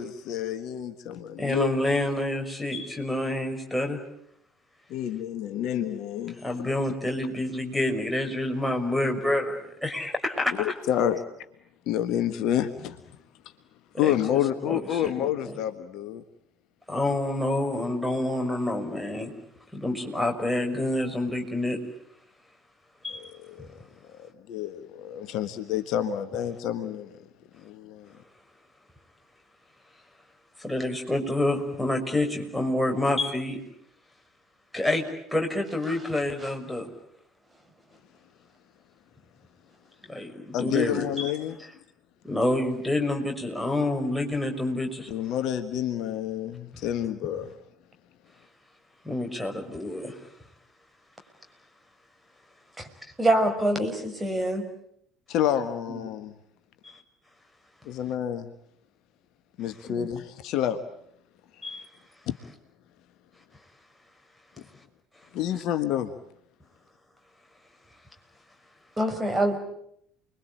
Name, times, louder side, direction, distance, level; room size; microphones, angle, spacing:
voice 1, 0.0-1.7 4.9-6.4 10.6-11.2 11.9-13.0 14.0-16.2 23.1-23.2 23.5-23.7 24.2-27.2 27.6-28.2 40.5-41.6 45.1-47.5 55.3-56.3 57.8-58.5 59.6-60.8 62.3-62.4 65.3-66.1, left 11 dB, 55° left, 1.4 m, -29 dB
voice 2, 1.4-4.0 6.4-10.5 14.0-14.2 14.7-15.3 16.9-19.3 19.7-21.8 23.0-23.2 30.6-33.6 34.7-35.0 35.3-36.9 40.0-41.3 41.6-41.7 42.2-45.1 49.0-50.2 56.8-56.9 61.6-61.8, left 1 dB, 5° left, 6.1 m, -28 dB
voice 3, 53.2-54.7 60.0-60.1 69.0-69.6, right 1 dB, 15° right, 6.2 m, -25 dB
29.5 x 22.5 x 8.8 m
figure-of-eight pair, 60°, 0 cm